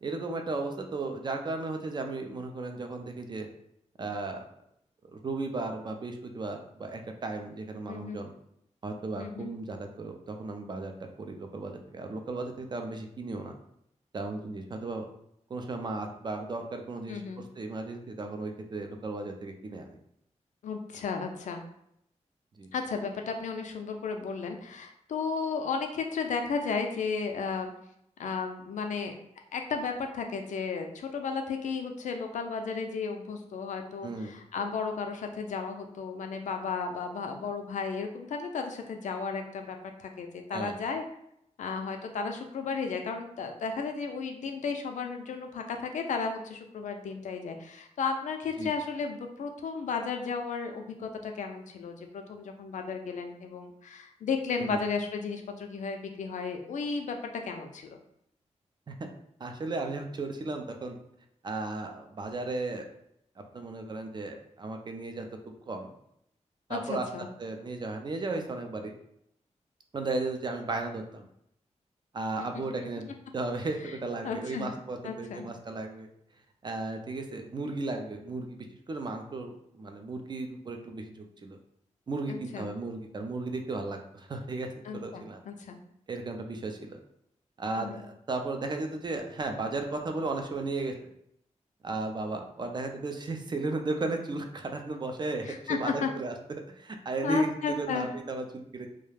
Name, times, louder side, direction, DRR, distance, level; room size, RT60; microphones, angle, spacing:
voice 1, 0.0-3.5 4.0-4.5 5.1-8.3 8.8-10.9 11.2-13.5 14.1-15.0 15.5-20.0 22.6-22.7 34.0-34.3 40.5-40.8 48.6-48.7 54.6-54.8 58.9-59.1 59.4-61.0 61.4-62.9 63.5-66.0 66.7-67.1 67.4-68.9 69.9-71.3 72.1-76.1 76.6-81.6 82.1-85.4 86.1-87.0 87.6-91.1 91.8-96.3 96.7-98.9, right 3 dB, 35° right, 4 dB, 0.4 m, -35 dB
voice 2, 7.9-8.2 9.2-9.5 17.1-17.5 20.6-21.6 22.7-27.7 28.2-29.1 29.5-41.0 41.6-58.0 66.7-67.3 72.4-72.6 74.2-74.7 75.0-75.5 82.3-82.7 84.8-85.8 87.8-88.0 95.4-96.1 97.2-98.1, left 5 dB, 85° left, 4 dB, 0.4 m, -34 dB
2.3 x 2.1 x 3.2 m, 0.75 s
wide cardioid pair, 95°, 12 cm